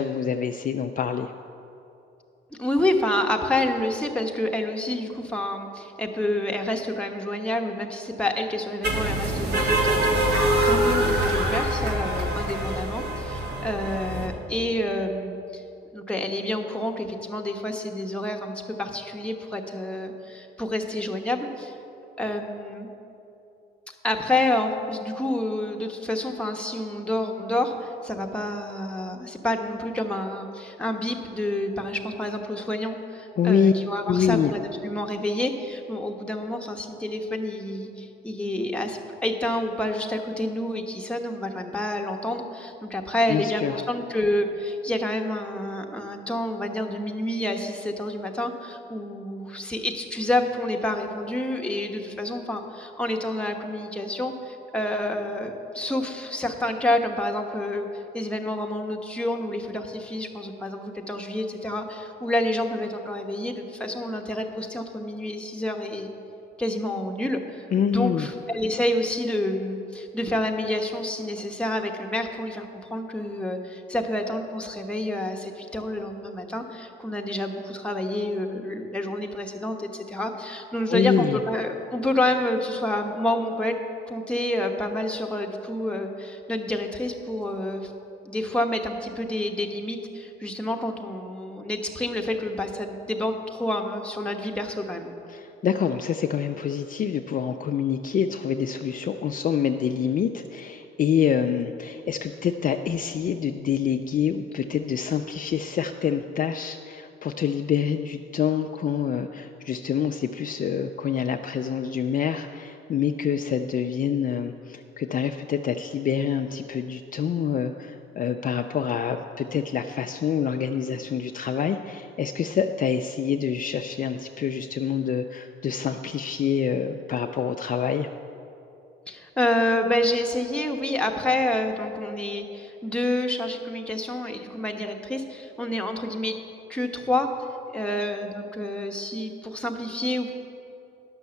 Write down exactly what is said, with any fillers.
Vous avez essayé d'en parler? Oui, oui, enfin, après elle le sait parce qu'elle aussi du coup, enfin, elle peut elle reste quand même joignable, même si c'est pas elle qui est sur l'événement, elle reste joignable quand quand nous on peut le faire, ça, heu, indépendamment. Heu et hem, donc elle est bien au courant qu'effectivement des fois c'est des horaires un petit peu particuliers pour être, heu, pour rester joignable. Hem, après, heu, du coup, heu, de toute façon, enfin, si on dort, on dort, ça va pas c'est pas non plus comme un un bip de pareil, je pense par exemple aux soignants, heu, Oui, qui vont avoir ça pour oui. être absolument réveillés. Bon, au bout d'un moment, enfin, si le téléphone il il est ass éteint ou pas juste à côté de nous et qu'il sonne, on va quand même pas l'entendre. Donc après, elle Bien est bien sûr. consciente qu'il y a quand même un un temps, on va dire de minuit à six-sept heures du matin où c'est excusable qu'on n'ait pas répondu et de toute façon, enfin, en étant dans la communication, heu, sauf certains cas comme par exemple, heu, les événements vraiment nocturnes ou les feux d'artifice, je pense par exemple au quatorze juillet et cetera, où là les gens peuvent être encore éveillés. De toute façon, l'intérêt de poster entre minuit et six heures est quasiment nul. Mmh Donc mh. elle essaye aussi de de faire la médiation si nécessaire avec le maire pour lui faire comprendre que, heu, ça peut attendre qu'on se réveille à sept-huit heures le lendemain matin, qu'on a déjà beaucoup travaillé, heu, la journée précédente et cetera. Donc je dois dire qu'on peut Oui. quand même on peut quand même, que ce soit moi ou mon collègue, compter, heu, pas mal sur, heu, du coup, heu, notre directrice pour, heu, des fois mettre un petit peu des des limites, justement quand on exprime le fait que, bah, ça déborde trop, hein, sur notre vie perso quand même. D'accord, donc ça c'est quand même positif de pouvoir en communiquer et trouver des solutions ensemble, mettre des limites et hem, est-ce que peut-être tu as essayé de déléguer ou peut-être de simplifier certaines tâches pour te libérer du temps quand, heu, justement c'est plus, heu, quand il y a la présence du maire, mais que ça devienne, hem, que tu arrives peut-être à te libérer un petit peu du temps, heu heu, par rapport à peut-être la façon ou l'organisation du travail? Est-ce que ça tu as essayé de chercher un petit peu justement de de simplifier, heu, par rapport au travail? Heu, bah, j'ai essayé oui, après, heu, donc on est deux chargés de communication et du coup ma directrice. On est entre guillemets que trois, heu, donc heu, si pour simplifier ou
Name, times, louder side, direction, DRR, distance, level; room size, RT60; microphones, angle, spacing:
voice 1, 0.0-1.3 33.4-33.7 34.1-34.5 43.3-43.8 67.7-68.3 80.9-81.4 95.3-128.1, left 8 dB, 45° left, 6 dB, 0.4 m, -26 dB
voice 2, 2.6-15.6 15.9-21.8 22.2-22.9 24.0-57.9 58.1-66.1 66.6-83.8 84.1-87.9 88.2-95.1 129.1-136.3 136.7-137.3 137.7-140.3, left 1 dB, 5° left, 2 dB, 1.0 m, -28 dB
sound 1, 8.8-14.3, right 1 dB, 55° right, 1.9 m, -24 dB
10.5 x 6.3 x 7.0 m, 2.8 s
cardioid pair, 90°, 20 cm